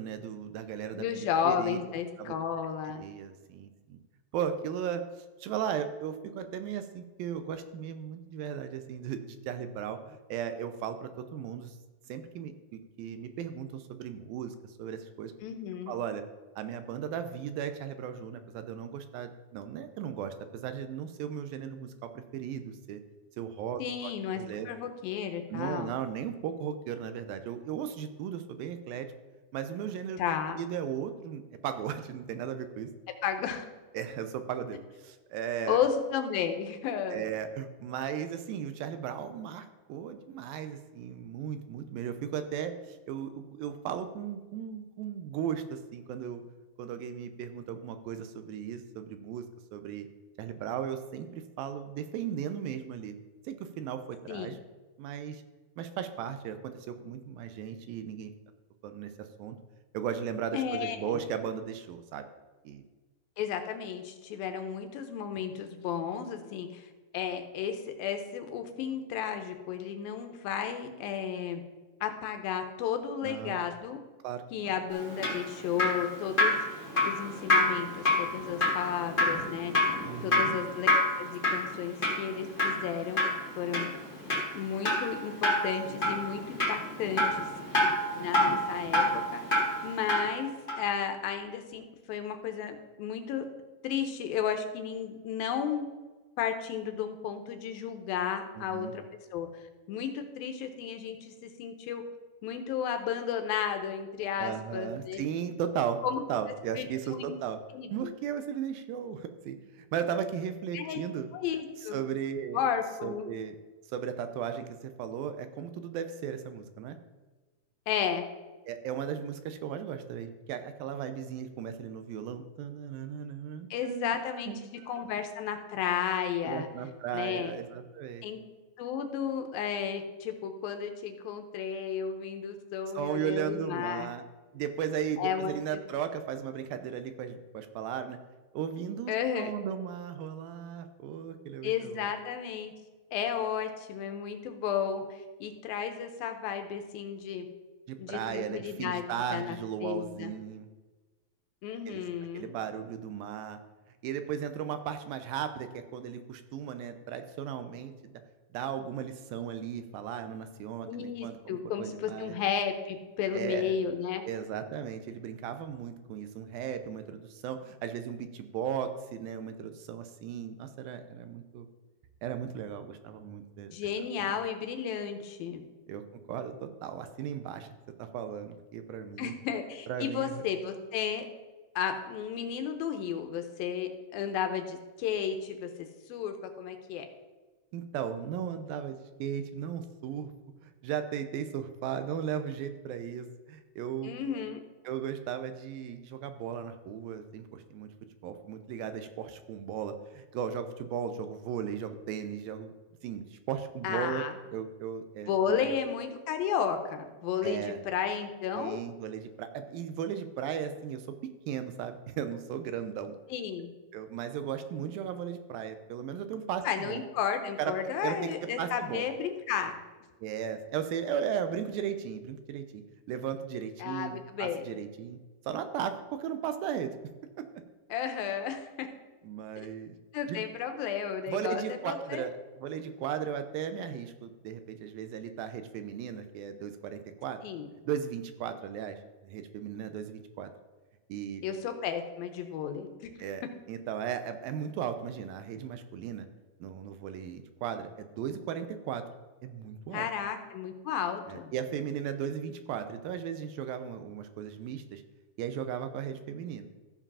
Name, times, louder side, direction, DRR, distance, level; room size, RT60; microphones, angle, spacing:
voice 1, 0.0-1.0 1.4-1.8 2.2-2.3 3.0-4.0 4.3-5.0 5.4-11.8 12.1-15.3 15.9-16.2 16.6-23.0 23.4-24.7 25.5-29.1 29.5-30.2 30.5-32.9 33.9-35.8 37.1-46.4 46.8-49.5 49.7-50.1 50.4-53.2 53.5-54.6 55.0-55.4 55.8-58.3 58.8-59.6 59.9-62.3 62.7-62.8 73.2-73.6 74.2-74.8 80.0-80.6 98.6-98.9 104.4-106.0 106.3-107.6 107.9-111.3 111.8-112.6 113.0-113.6 113.9-117.0 118.7-124.2 124.5-124.6 125.0-125.1 126.4-128.2 132.9-134.2 134.5-138.2 138.5-142.1 147.9-150.7 151.9-152.0 152.3-153.6 154.0-158.1 158.5-162.4 163.3-163.8 164.2-171.7 172.2-173.7 174.2-174.4 175.9-176.0 176.3-177.7 178.0-179.3 179.9-180.3 187.7-190.3 190.6-194.1 194.8-197.9 198.2-202.7 203.0-204.3 204.5-205.7 207.4-207.8 208.5-211.1 211.5-213.2 213.9-217.0 217.6-217.7 218.0-219.0 220.2-225.2 225.4-226.9 227.4-227.5 229.2-230.0 230.3-230.4 231.3-237.4 237.9-240.5 241.1-241.4 243.2-246.3 246.6-249.0 249.4-250.1 251.3-255.0 255.4-256.7, right 9 dB, 80° right, 9 dB, 2.4 m, -36 dB
voice 2, 0.9-3.0 15.4-15.9 23.8-25.9 30.2-30.6 33.2-33.7 35.7-37.2 54.3-54.5 60.5-61.2 63.4-66.9 67.1-71.6 72.0-74.0 74.5-79.9 80.2-80.9 81.2-83.2 83.6-83.9 84.5-87.5 87.8-89.4 89.8-93.4 93.8-95.9 96.4-99.0 99.3-99.5 99.9-102.0 102.4-105.2 106.0-106.2 106.8-107.4 107.7-108.1 110.7-111.0 111.3-112.0 112.5-113.3 117.9-118.3 123.7-126.7 127.1-127.5 128.2-128.4 128.8-134.1 135.2-135.5 139.1-139.5 141.6-142.7 143.1-147.5 148.0-149.1 149.3-149.6 149.8-150.3 151.6-152.5 160.9-164.2 173.7-175.6 179.2-181.3 181.8-187.1 194.0-194.6 203.8-204.3 205.3-208.8 213.3-213.7 216.6-219.8 223.8-224.6 227.9-228.9 230.1-232.2 237.4-237.7 241.4-242.9 249.9-251.5, left 8 dB, 80° left, 6 dB, 2.6 m, -33 dB
Drip, 74.9-90.4 90.7-90.8, left 2 dB, 55° left, 0.5 m, -28 dB
14.0 x 5.0 x 5.5 m, 1.3 s
omnidirectional pair, 4.2 m